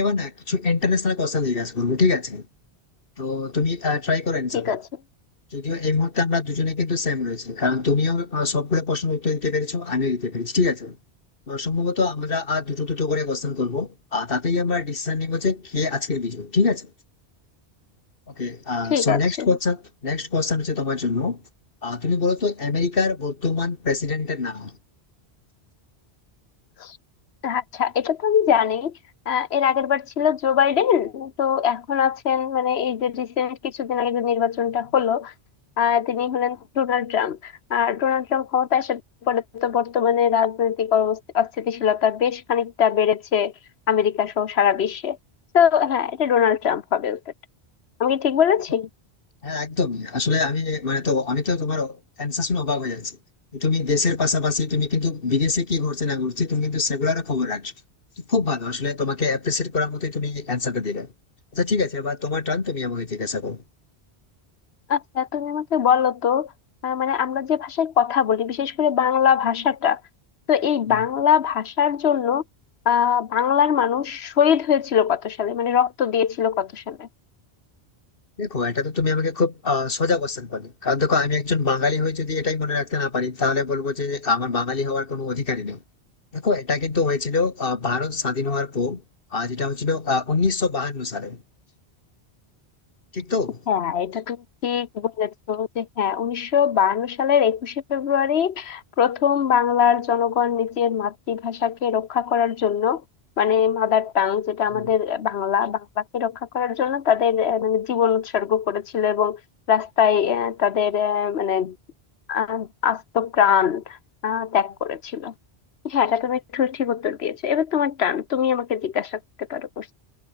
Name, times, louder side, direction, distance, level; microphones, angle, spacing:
voice 1, 0.0-2.5 3.2-4.8 5.5-11.0 11.5-16.9 18.3-21.4 21.8-24.7 49.4-53.2 53.5-57.7 58.2-61.1 61.5-63.6 70.9-71.0 78.4-85.8 86.3-89.0 89.3-91.4 93.1-93.6 104.7-104.9, left 4 dB, 60° left, 2.0 m, -24 dB
voice 2, 18.9-19.5 26.8-27.0 27.4-28.9 29.3-35.3 35.8-43.5 43.9-45.2 45.5-47.2 48.0-48.9 64.9-66.5 66.8-70.0 70.5-72.4 72.9-77.1 93.7-103.0 103.4-109.4 109.7-111.8 112.3-114.0 114.2-115.3 115.8-119.9, left 8 dB, 75° left, 1.2 m, -22 dB
omnidirectional pair, 1.1 m